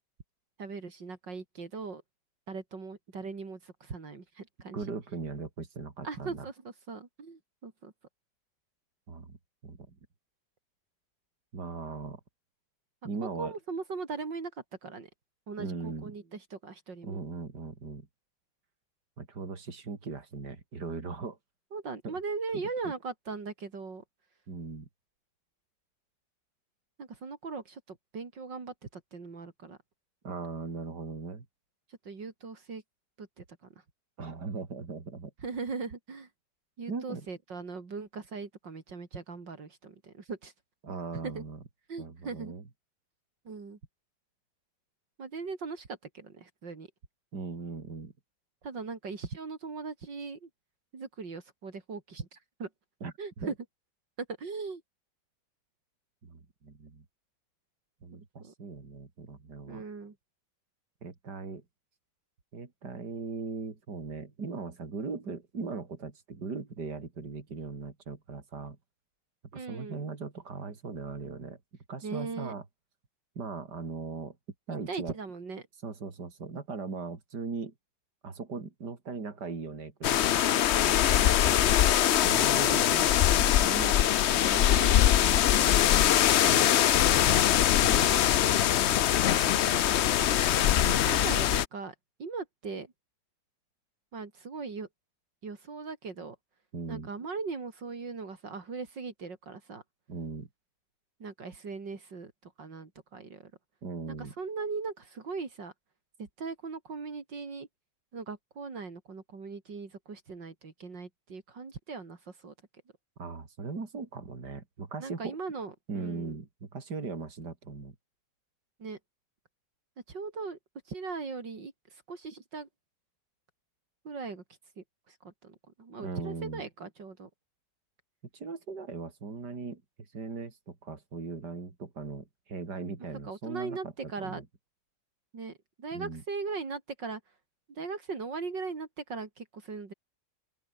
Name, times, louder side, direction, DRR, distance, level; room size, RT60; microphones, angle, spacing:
voice 1, 0.6-2.0 2.5-4.8 6.0-7.9 13.2-15.1 15.5-17.2 21.7-24.0 27.0-29.8 32.0-32.8 33.2-33.7 35.4-36.3 36.8-40.5 41.2-41.4 41.9-42.5 43.5-43.8 45.2-46.9 48.6-50.5 50.9-52.7 53.2-53.6 54.2-54.8 58.1-58.5 59.7-60.2 69.5-70.1 72.0-72.5 74.9-75.7 81.0-81.6 88.4-90.1 90.8-91.9 92.2-92.9 94.1-94.9 95.4-96.4 96.9-99.8 101.2-103.5 104.1-105.7 106.2-107.7 108.1-112.5 115.0-116.4 118.8-119.0 120.1-120.6 120.9-122.7 124.0-124.4 124.8-127.3 133.2-134.4 135.3-137.2 137.7-139.9, right 4 dB, 80° right, 3.9 m, -39 dB
voice 2, 4.7-6.5 9.1-9.4 9.6-10.0 11.5-12.2 13.0-13.5 15.6-16.1 17.0-18.1 19.2-21.4 22.0-22.2 22.5-22.9 24.5-24.9 30.2-31.5 34.2-35.3 36.9-37.3 40.8-41.6 42.0-42.6 47.3-48.1 53.0-53.5 56.2-57.0 58.0-59.8 61.0-61.6 62.5-68.8 69.5-71.6 71.9-72.6 73.4-74.4 74.7-75.2 75.8-77.7 78.2-81.6 82.2-84.0 84.3-87.4 87.8-88.5 90.2-91.5 96.7-97.1 100.1-100.5 103.8-104.3 113.2-115.4 115.9-118.0 126.0-126.6 128.3-134.5 135.9-136.2, right 4 dB, 65° right, 3.9 m, -39 dB
sound 1, 80.0-91.7, left 11 dB, 85° left, 0.6 m, -23 dB
open air
omnidirectional pair, 1.9 m